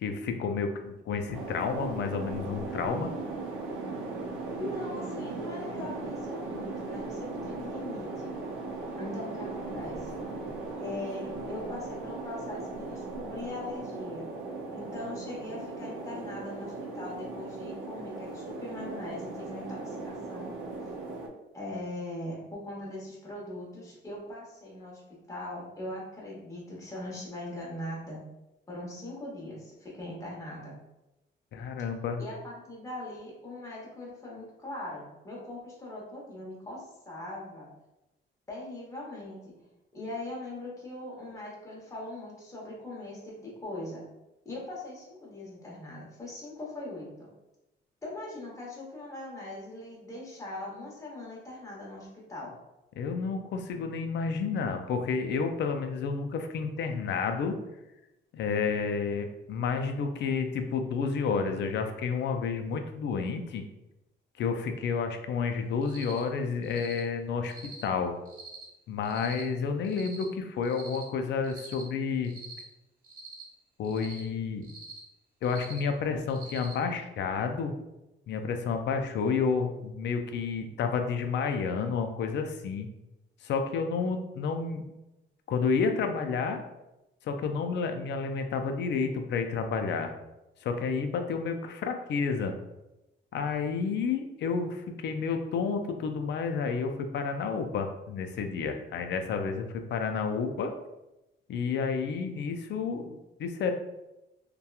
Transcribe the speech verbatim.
que ficou meio com esse trauma, mais ou menos um trauma? Não, assim, não era trauma nesse momento, era sempre limite, antes do que acontece. É, eu passei pelo processo de descobrir a alergia. Então, eu cheguei a ficar internada no hospital depois de comer ketchup e maionese, tive uma intoxicação é, por conta desses produtos. Eu passei no hospital, eu acredito que, se eu não estiver enganada, foram cinco dias, fiquei internada. Caramba. E a partir dali, o médico ele foi muito claro. Meu corpo estourou todinho, me coçava terrivelmente. E aí eu lembro que o, o médico ele falou muito sobre comer esse tipo de coisa. E eu passei cinco dias internada. Foi cinco ou foi oito? Então imagina, um ketchup e uma maionese ele deixar uma semana internada no hospital. Eu não consigo nem imaginar, porque eu, pelo menos, eu nunca fiquei internado é, mais do que tipo doze horas. Eu já fiquei uma vez muito doente, que eu fiquei, eu acho que umas doze horas é, no hospital. Mas eu nem lembro o que foi, alguma coisa sobre. Foi. Eu acho que minha pressão tinha baixado, minha pressão abaixou e eu meio que tava desmaiando, uma coisa assim. Só que eu não, não, quando eu ia trabalhar, só que eu não me le- me alimentava direito para ir trabalhar. Só que aí bateu meio que fraqueza. Aí eu fiquei meio tonto, tudo mais, aí eu fui parar na U P A nesse dia. Aí dessa vez eu fui parar na U P A e aí nisso disseram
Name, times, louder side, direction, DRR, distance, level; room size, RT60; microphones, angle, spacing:
voice 1, 0.0-3.1 31.5-32.2 53.0-57.6 58.3-63.6 64.4-68.1 68.9-72.3 73.8-74.7 75.4-77.7 78.3-82.9 83.4-84.8 85.5-86.6 87.2-90.1 90.6-92.6 93.3-100.7 101.5-103.7, left 5 dB, 65° left, 6 dB, 0.4 m, -30 dB
sound 1, 1.3-21.3, right 3 dB, 80° right, 0.6 m, -38 dB
voice 2, 4.5-8.3 9.0-10.2 10.8-14.3 14.7-20.5 21.5-28.2 28.7-30.8 32.2-37.7 38.5-39.5 39.9-44.0 44.4-47.3 48.0-52.5 93.8-93.9, left 1 dB, 15° left, -5 dB, 0.9 m, -41 dB
Cricket, 65.8-66.2 66.6-67.0 67.4-67.8 68.3-68.6 69.0-69.4 69.8-70.2 70.6-71.0 71.4-71.8 72.2-72.6 73.0-73.4 73.8-74.2 74.6-75.0 75.4-75.8 76.3-76.7, right 4 dB, 45° right, 0.8 m, -45 dB
2.8 x 2.2 x 2.3 m, 0.94 s
cardioid pair, 90°, 20 cm